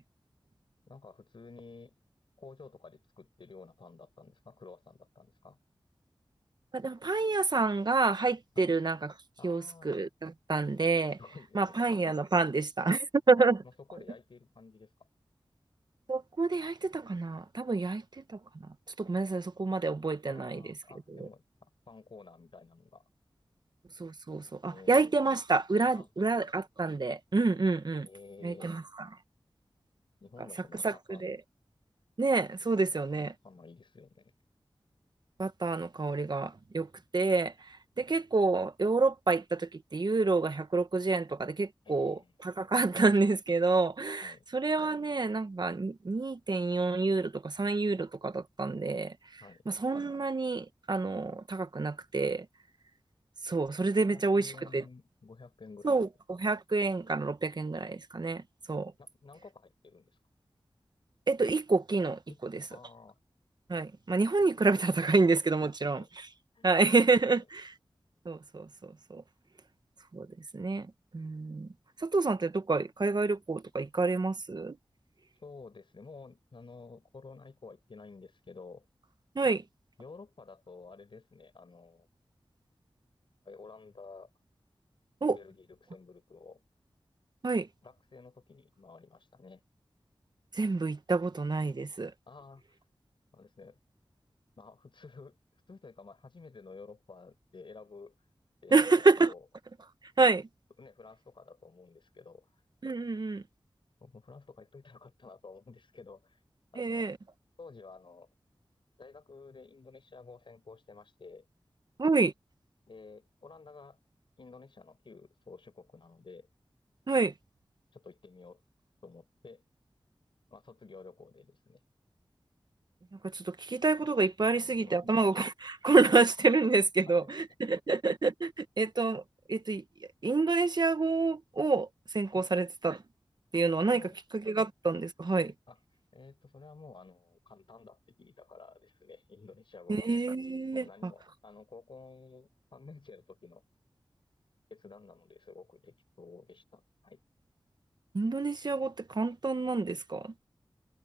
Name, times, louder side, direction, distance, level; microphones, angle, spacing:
voice 1, 0.9-2.0 2.4-5.6 8.6-8.7 9.4-9.9 11.2-12.0 13.3-13.4 13.9-14.9 20.3-23.0 24.7-25.2 25.9-26.5 28.0-28.7 30.2-31.2 33.1-34.3 41.8-42.3 44.2-44.5 49.4-49.6 53.8-55.9 59.0-60.2 62.3-63.2 64.4-64.7 65.6-66.1 66.5-66.7 67.3-67.5 75.3-78.9 80.0-82.1 83.5-84.3 85.3-86.6 87.8-89.6 92.3-92.8 93.3-93.8 94.6-95.4 95.7-98.3 98.6-98.8 99.2-99.4 100.8-102.6 104.0-106.4 106.7-107.1 107.6-108.3 109.0-111.5 112.9-114.0 114.4-116.5 117.9-118.6 119.0-119.6 120.5-121.8 124.5-125.2 127.0-127.1 127.7-127.8 132.3-132.5 133.9-134.2 135.7-135.8 136.1-140.1 140.7-143.6 144.7-147.2, left 4 dB, 75° left, 7.1 m, -52 dB
voice 2, 6.7-9.1 9.4-11.2 11.5-13.6 16.1-18.4 19.0-20.6 21.2-21.3 24.0-28.1 28.4-29.1 30.8-31.4 32.2-33.3 35.4-49.4 49.7-52.5 53.4-54.8 55.8-58.4 58.7-58.9 61.3-62.6 63.7-66.0 66.6-67.7 68.2-69.2 70.1-70.3 70.5-70.9 71.1-71.7 72.0-74.8 79.3-79.6 85.2-85.4 87.4-87.7 90.5-92.1 98.7-99.3 100.2-100.5 102.8-103.4 106.8-107.2 112.0-112.3 117.1-117.3 123.3-129.2 129.5-129.8 130.2-133.0 133.5-134.0 134.5-135.5 139.9-140.8 148.1-150.3, right 3 dB, 55° right, 1.3 m, -28 dB
wide cardioid pair, 65°, 9 cm